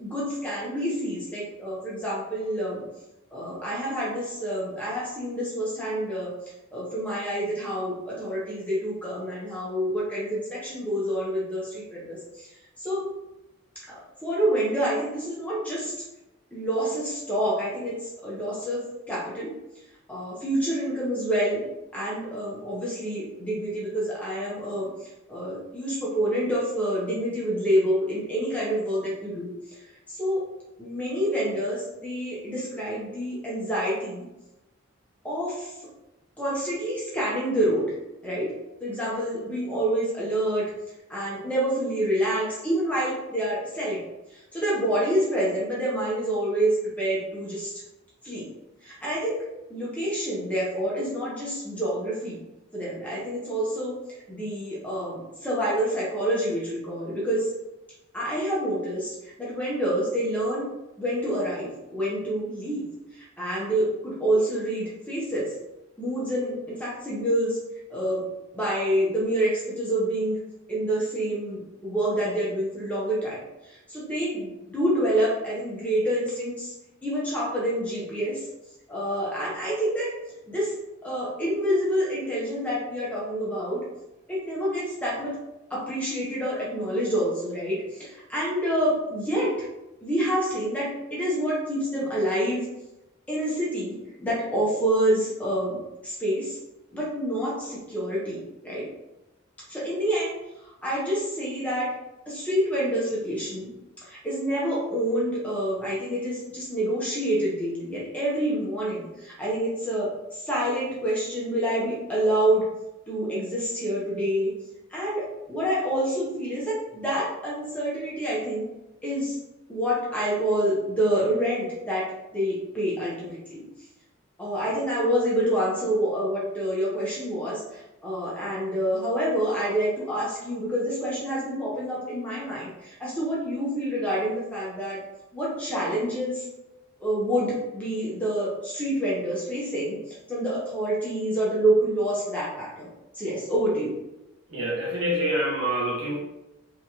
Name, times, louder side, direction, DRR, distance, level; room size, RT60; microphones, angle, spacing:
voice 1, 0.0-2.8 3.3-6.3 6.7-12.5 12.8-13.0 14.2-15.9 16.5-19.5 20.1-21.7 21.9-29.8 30.1-30.4 30.8-34.3 35.2-35.7 36.4-37.9 38.2-38.5 38.8-40.7 41.1-44.0 44.3-47.7 48.2-48.5 48.8-49.4 49.7-52.4 52.7-54.0 54.3-57.5 58.1-65.5 66.0-67.6 67.9-68.3 68.5-70.4 70.7-76.7 77.0-78.5 78.9-80.1 80.5-80.7 81.0-83.8 84.3-85.4 85.7-89.7 90.0-92.7 93.3-96.6 96.9-98.9 99.7-100.3 100.6-101.9 102.3-112.6 113.1-114.5 114.9-118.7 119.0-119.4 119.7-122.1 122.3-123.6 124.4-135.0 135.3-136.5 137.0-142.9 143.1-143.9, right 1 dB, 5° left, -7 dB, 0.9 m, -27 dB
voice 2, 144.5-146.2, equal, 60° right, -5 dB, 1.2 m, -26 dB
3.6 x 3.1 x 2.9 m, 0.95 s
head